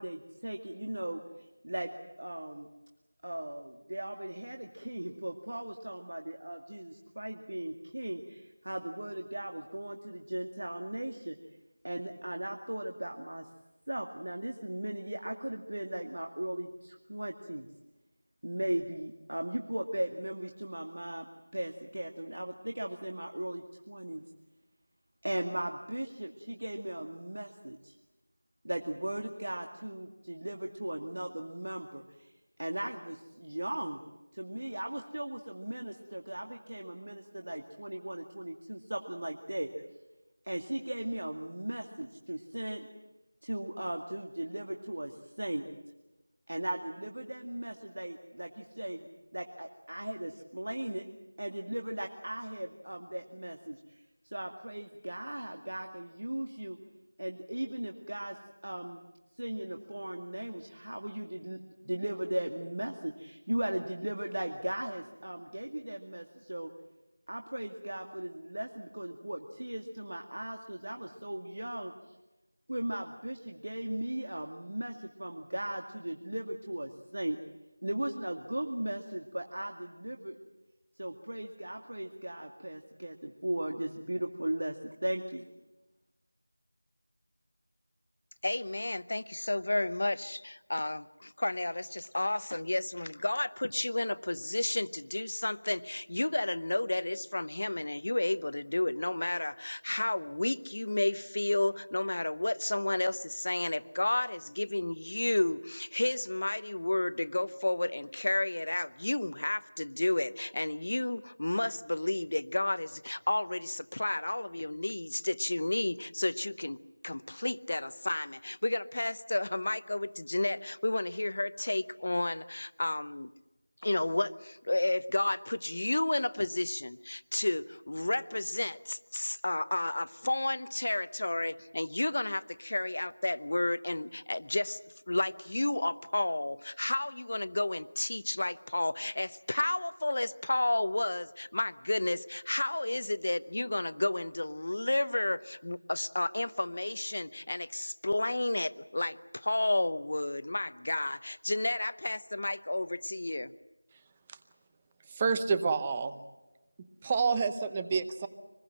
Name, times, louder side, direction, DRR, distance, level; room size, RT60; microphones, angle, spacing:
voice 1, 0.0-2.7 3.2-11.4 11.8-13.5 13.9-17.7 18.4-24.2 25.2-28.0 28.6-34.0 34.3-39.7 40.4-42.9 43.4-45.6 46.5-51.1 51.4-56.8 57.2-59.0 59.3-66.7 67.3-72.2 72.7-77.4 77.8-80.4 80.9-85.5, right 1 dB, 75° right, 3 dB, 2.3 m, -37 dB
voice 2, 88.4-116.8 117.0-123.3 123.8-134.8 135.1-153.5, left 2 dB, 50° left, 15 dB, 0.8 m, -31 dB
voice 3, 155.1-156.2 157.0-158.3, right 5 dB, 15° right, 11 dB, 0.8 m, -28 dB
26.0 x 21.0 x 7.7 m, 1.0 s
figure-of-eight pair, 175°, 0 cm